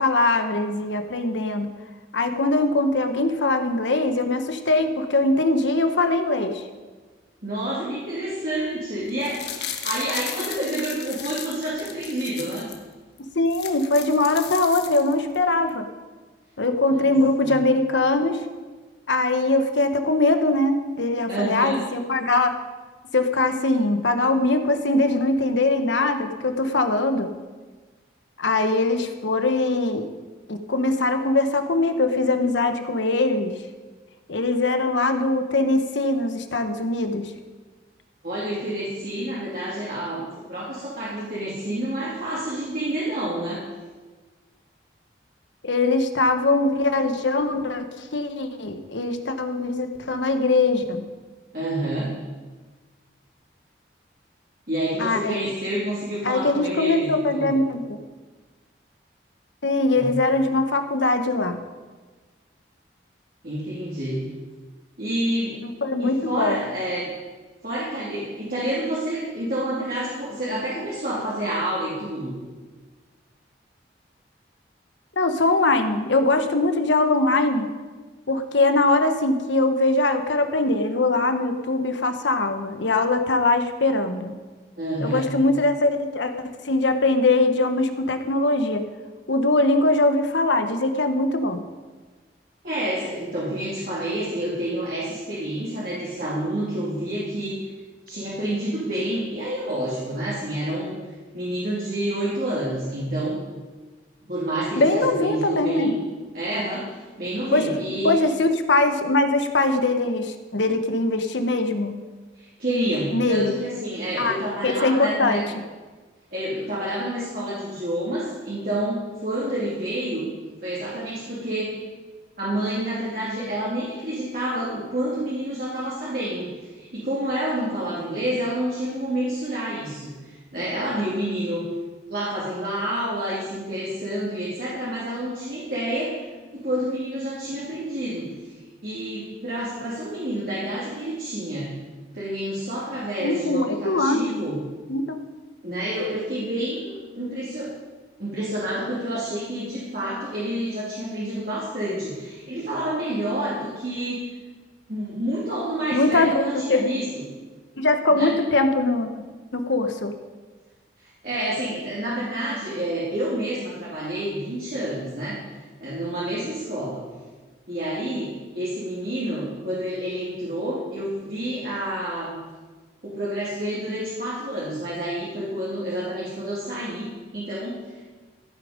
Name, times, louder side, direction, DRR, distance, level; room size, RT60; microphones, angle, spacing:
voice 1, 0.0-1.7 2.1-6.6 13.3-15.9 16.6-18.4 19.1-22.5 23.1-27.3 28.4-30.1 30.5-33.5 34.3-37.3 45.6-51.1 55.0-55.4 56.2-58.0 59.6-61.6 65.8-66.6 75.2-77.7 78.3-84.3 85.0-86.3 86.6-88.8 89.3-91.6 104.7-105.9 107.5-107.8 108.0-112.0 113.1-113.6 114.2-114.4 114.6-115.6 143.2-144.4 144.9-145.2 155.9-156.8 157.8-159.1 159.5-160.1, left 2 dB, 85° left, 8 dB, 1.1 m, -22 dB
voice 2, 7.4-12.7 16.8-17.6 21.3-21.8 38.2-43.6 51.5-52.1 54.7-57.5 59.9-60.1 63.4-64.2 65.0-65.6 66.0-67.1 67.6-72.4 84.8-85.3 92.6-97.6 98.1-101.0 101.3-103.4 104.3-105.9 106.3-108.2 112.4-115.5 116.3-120.3 120.6-121.7 122.4-131.7 132.1-136.2 136.5-138.5 138.8-141.7 142.1-144.6 145.6-147.7 148.2-154.2 154.9-157.0 158.1-158.3 161.0-165.4 165.8-167.0 167.7-172.4 173.0-178.0, right 1 dB, 50° right, -8 dB, 2.8 m, -28 dB
sound 1, 9.1-12.8 13.2-13.3 13.5-15.4 15.7-15.8, left 9 dB, 65° left, 1.2 m, -35 dB
15.0 x 8.8 x 5.1 m, 1.3 s
head